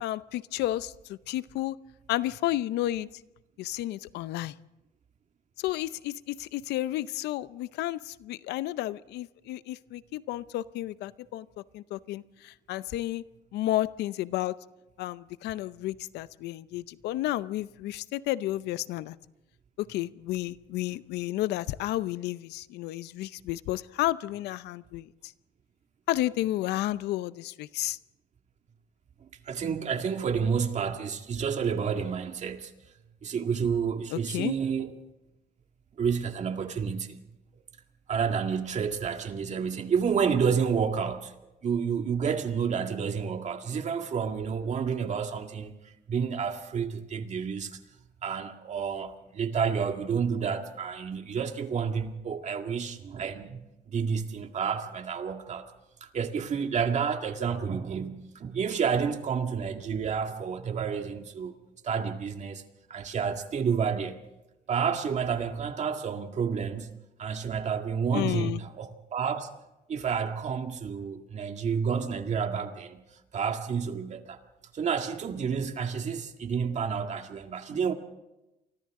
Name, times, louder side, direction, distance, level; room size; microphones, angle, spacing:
voice 1, 0.0-1.8 2.1-3.1 3.6-4.5 5.6-11.5 11.7-13.2 13.5-14.6 15.0-19.2 19.8-25.3 26.1-28.0 34.1-34.5 68.1-68.6, left 15 dB, 80° left, 0.6 m, -32 dB
voice 2, 29.2-32.7 33.2-34.9 36.0-37.2 38.1-41.3 41.6-45.8 46.1-47.8 48.2-53.6 53.9-55.7 56.0-61.5 61.8-62.6 62.9-64.2 64.7-66.9 67.2-69.5 69.9-73.0 73.3-74.4 74.7-77.9, right 6 dB, 45° right, 2.0 m, -30 dB
29.5 x 24.5 x 3.7 m
cardioid pair, 110°, 17 cm